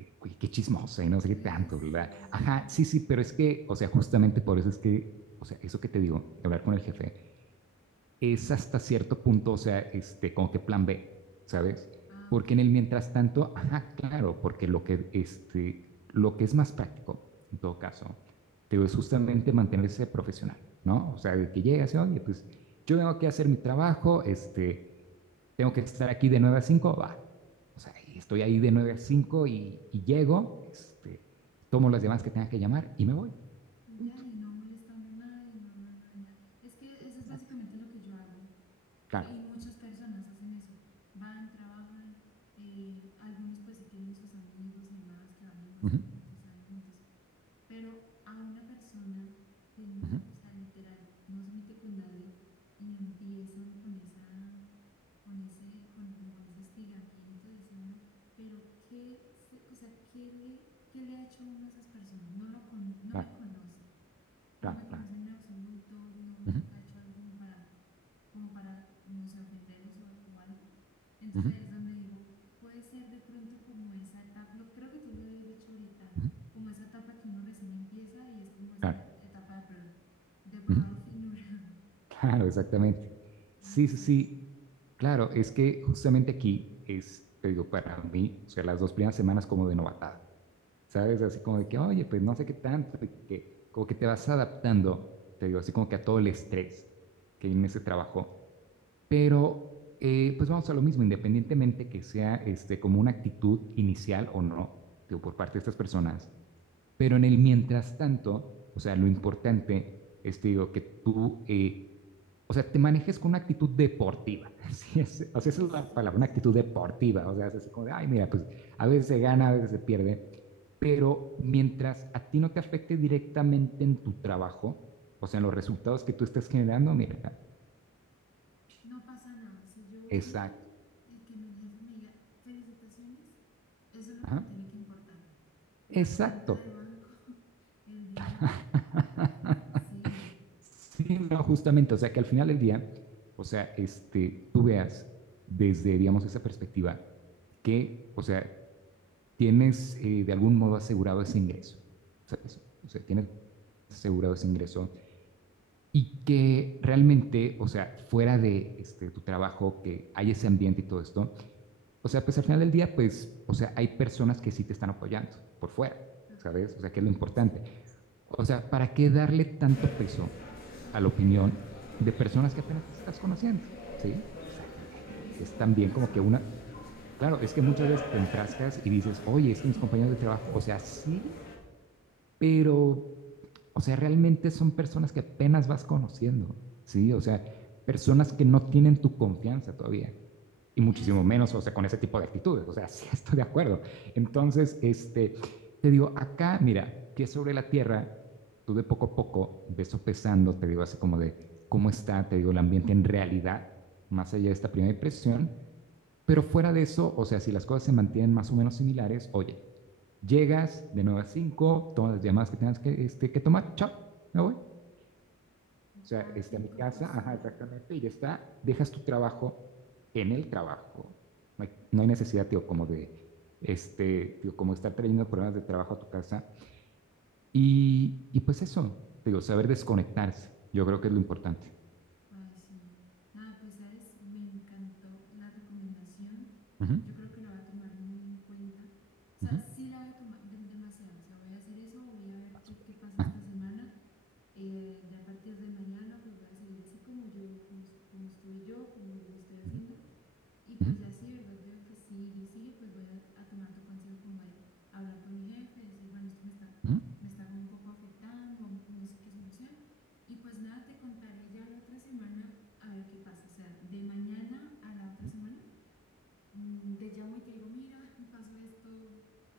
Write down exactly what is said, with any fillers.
qué chismoso, y no sé qué tanto, ¿verdad? Ajá, sí, sí, pero es que, o sea, justamente por eso es que, o sea, eso que te digo, de hablar con el jefe, es hasta cierto punto, o sea, este, como que plan B, ¿sabes? Porque en el mientras tanto, ajá, claro, porque lo que, este, lo que es más práctico, en todo caso, te digo, es justamente mantenerse profesional, ¿no? O sea, de que llegas y, oye, pues, yo tengo que hacer mi trabajo, este, tengo que estar aquí de nueve a cinco, va. O sea, estoy ahí de nueve a cinco y, y llego, este, tomo las llamadas que tenga que llamar y me voy. Ya, y no molestando a nadie, no, no, no, no. Es que eso es básicamente lo que yo hago. Claro. Y muchas personas hacen eso. Van, trabajan, eh, algunos pues sí tienen sus amigos y demás que van a uh-huh. juntos. Pero a una persona que no, uh-huh. o sea, literal, no se mete con nadie y empiezan con esa, con ese, con, con ese estiramiento, diciendo, pero ¿qué, o sea, ¿qué, le, ¿qué le ha hecho uno a esas personas? No lo con, no claro. me conoce, claro, no me claro. conoce en absoluto, no uh-huh. ha hecho algo como para, como para, no sé, ofenderlos o algo. Entonces uh-huh. es donde digo, puede ser de pronto como esa etapa, lo, creo que tú lo habías dicho ahorita, uh-huh. como esa etapa que uno recién empieza y es como claro. esa etapa de prueba, de prueba uh-huh. finura. Claro, exactamente. Sí, sí, sí. Claro, es que justamente aquí es, te digo, para mí, o sea, las dos primeras semanas como de novatada, ¿sabes? Así como de que, oye, pues no sé qué tanto, que como que te vas adaptando, te digo, así como que a todo el estrés que hay en ese trabajo. Pero, eh, pues vamos a lo mismo, independientemente que sea este, como una actitud inicial o no, digo, por parte de estas personas. Pero en el mientras tanto, o sea, lo importante es, te digo, que tú... Eh, O sea, te manejes con una actitud deportiva. ¿Sí? Es, o sea, esa es la palabra, una actitud deportiva. O sea, es así como de, ay, mira, pues a veces se gana, a veces se pierde. Pero mientras a ti no te afecte directamente en tu trabajo, o sea, en los resultados que tú estés generando, mira. No pasa nada. Si yo exacto. Y que mi jefe me diga, felicitaciones, eso es lo Ajá. que tiene que importar. Exacto. Sí, no, justamente, o sea, que al final del día, o sea, este, tú veas desde, digamos, esa perspectiva que, o sea, tienes eh, de algún modo asegurado ese ingreso, ¿sabes? O sea, tienes asegurado ese ingreso y que realmente, o sea, fuera de este, tu trabajo, que hay ese ambiente y todo esto, o sea, pues al final del día, pues, o sea, hay personas que sí te están apoyando por fuera, ¿sabes? O sea, que es lo importante. O sea, ¿para qué darle tanto peso a la opinión de personas que apenas te estás conociendo? ¿Sí? O sea, es también como que una... Claro, es que muchas veces te enfrascas y dices, oye, es que mis compañeros de trabajo, o sea, sí, pero, o sea, realmente son personas que apenas vas conociendo, ¿sí? O sea, personas que no tienen tu confianza todavía, y muchísimo menos, o sea, con ese tipo de actitudes, o sea, sí estoy de acuerdo. Entonces, este, te digo, acá, mira, que sobre la tierra, tú de poco a poco ves sopesando, te digo, así como de cómo está, te digo, el ambiente en realidad, más allá de esta primera impresión, pero fuera de eso, o sea, si las cosas se mantienen más o menos similares, oye, llegas de nueve a cinco, todas las llamadas que tengas que, este, que tomar, chao, me voy. O sea, este, a mi casa, ajá, exactamente, y ya está, dejas tu trabajo en el trabajo. No hay, no hay necesidad, tío, como de, este, tío, como estar trayendo problemas de trabajo a tu casa. Y, y pues eso, digo, saber desconectarse, yo creo que es lo importante. Ay, sí. Nada, pues sabes, me encantó la recomendación. Uh-huh. Yo creo que la voy a tomar muy en cuenta. O sea, uh-huh. sí la voy a tomar demasiado. O sea, voy a hacer eso, voy a ver qué, qué pasa esta semana. Eh, de a partir de mañana, pues voy a seguir así como yo, como, como estoy yo, como lo estoy haciendo. Y pues ya sí, ¿verdad? Veo que sigue y sigue, pues voy a, a tomar tu consejo como de hablar con mi jefe, decir, bueno, esto me está... Uh-huh. un poco afectando, no sé qué solución, y pues nada, te contaré ya la otra semana a ver qué pasa, o sea, de mañana a la otra semana, te llamo y te digo, mira, me pasó esto,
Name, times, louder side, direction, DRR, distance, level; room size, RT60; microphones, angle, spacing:
voice 1, 0.0-5.0 5.4-7.1 8.2-11.0 11.5-11.8 12.3-15.7 16.1-17.2 17.6-18.2 18.7-20.6 20.8-22.4 22.9-24.8 25.6-27.2 27.8-30.5 30.7-31.2 31.7-33.3 34.0-34.1 39.1-39.3 45.8-46.0 50.0-50.2 63.1-63.2 64.6-64.7 66.5-66.6 71.3-71.5 76.2-76.3 78.8-78.9 80.7-80.8 82.1-83.0 83.6-84.3 85.0-90.2 90.9-92.9 93.3-93.4 93.7-95.0 95.4-96.8 97.4-98.3 99.1-99.6 100.0-103.2 103.4-104.7 105.1-106.3 107.0-108.4 108.8-109.8 110.2-111.7 112.5-120.2 120.8-122.0 122.3-124.8 125.2-127.1 130.1-130.5 134.3-134.4 135.9-136.6 138.2-140.3 140.8-142.8 143.4-145.0 145.5-147.0 147.6-148.5 149.4-151.8 152.3-152.6 152.8-153.3 153.9-154.9 155.9-158.7 159.0-161.4 162.0-165.3 165.6-165.9 166.4-167.8 168.4-170.3 170.9-171.6 172.0-173.7 174.0-174.2 174.5-176.4 177.2-181.4 182.4-183.0 183.8-186.5 186.9-187.6 187.9-190.1 190.8-196.9 197.2-198.1 198.7-201.3 201.7-203.6 204.1-205.5 206.3-209.6 210.2-213.9 214.3-214.6 216.1-219.5 220.1-221.0 221.6-223.1 223.6-226.7 227.5-228.9 229.3-230.5 230.7-231.7 236.8-237.0 239.5-239.6 243.2-243.3 250.8-251.0 256.8-257.0, right 7 dB, 75° right, 14 dB, 0.3 m, -27 dB
voice 2, 1.3-2.8 12.1-12.6 33.9-36.4 36.6-38.5 39.2-40.8 41.1-42.2 42.6-47.0 47.7-48.0 48.3-49.3 49.8-52.3 52.8-54.6 55.3-58.0 58.4-58.6 58.9-59.2 59.5-60.6 60.9-63.8 64.6-67.7 68.3-70.6 71.2-72.3 72.6-76.2 76.5-79.9 80.4-81.8 83.6-84.2 91.7-92.2 115.4-115.7 115.9-116.3 128.8-130.7 131.0-132.1 132.4-133.2 133.9-135.3 135.9-137.4 137.9-138.5 139.9-140.3 166.3-167.6 175.1-176.3 190.9-191.5 215.9-217.6 232.3-233.0 233.3-236.5 237.0-238.9 239.4-243.9 244.5-250.0 250.7-254.6 254.9-256.7 257.2-259.8 260.3-262.5 262.8-265.6 266.5-269.2, left 1 dB, 70° left, 1 dB, 2.3 m, -47 dB
sound 1, 169.7-181.6, left 1 dB, 40° left, 1.8 m, -43 dB
14.5 x 9.1 x 3.7 m, 1.3 s
head